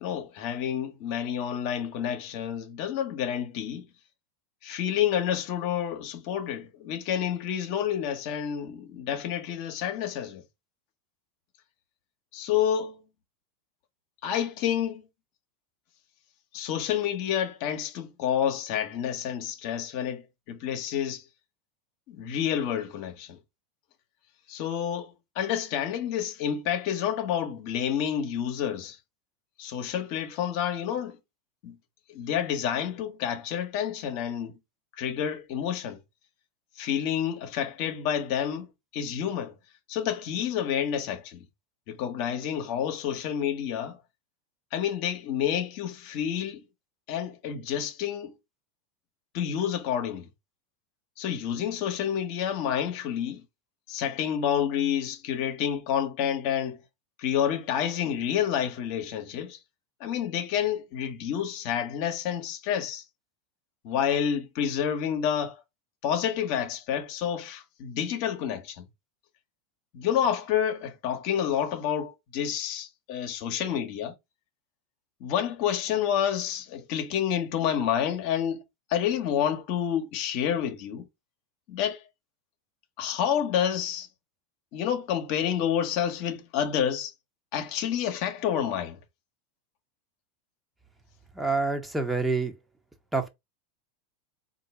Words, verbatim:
You know, having many online connections does not guarantee feeling understood or supported, which can increase loneliness and definitely the sadness as well. So I think social media tends to cause sadness and stress when it replaces real world connection. So understanding this impact is not about blaming users. Social platforms are, you know, they are designed to capture attention and trigger emotion. Feeling affected by them is human. So the key is awareness actually. Recognizing how social media, I mean, they make you feel and adjusting to use accordingly. So using social media mindfully, setting boundaries, curating content, and prioritizing real life relationships, I mean, they can reduce sadness and stress while preserving the positive aspects of digital connection. You know, after uh, talking a lot about this uh, social media, one question was clicking into my mind, and I really want to share with you that how does, you know, comparing ourselves with others actually affect our mind? Uh, it's a very tough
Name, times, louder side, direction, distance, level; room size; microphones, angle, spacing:
voice 1, 0.0-3.9 4.6-10.4 12.3-13.0 14.2-15.1 16.5-21.2 22.1-23.4 24.5-29.0 29.6-31.2 31.6-31.8 32.1-34.5 35.0-36.0 36.8-39.5 39.9-41.4 41.9-44.0 44.7-46.6 47.1-48.3 49.3-50.3 51.2-53.4 53.9-56.8 57.2-59.6 60.0-63.0 63.8-65.6 66.0-68.8 69.9-74.1 75.2-78.6 78.9-81.1 81.7-82.0 83.0-84.1 84.7-87.1 87.5-89.0, left 9 dB, 60° left, 1.0 m, -29 dB
voice 2, 91.3-92.5 93.1-93.3, right 3 dB, 10° right, 0.9 m, -27 dB
3.8 x 2.6 x 4.4 m
hypercardioid pair, 105°, 0 cm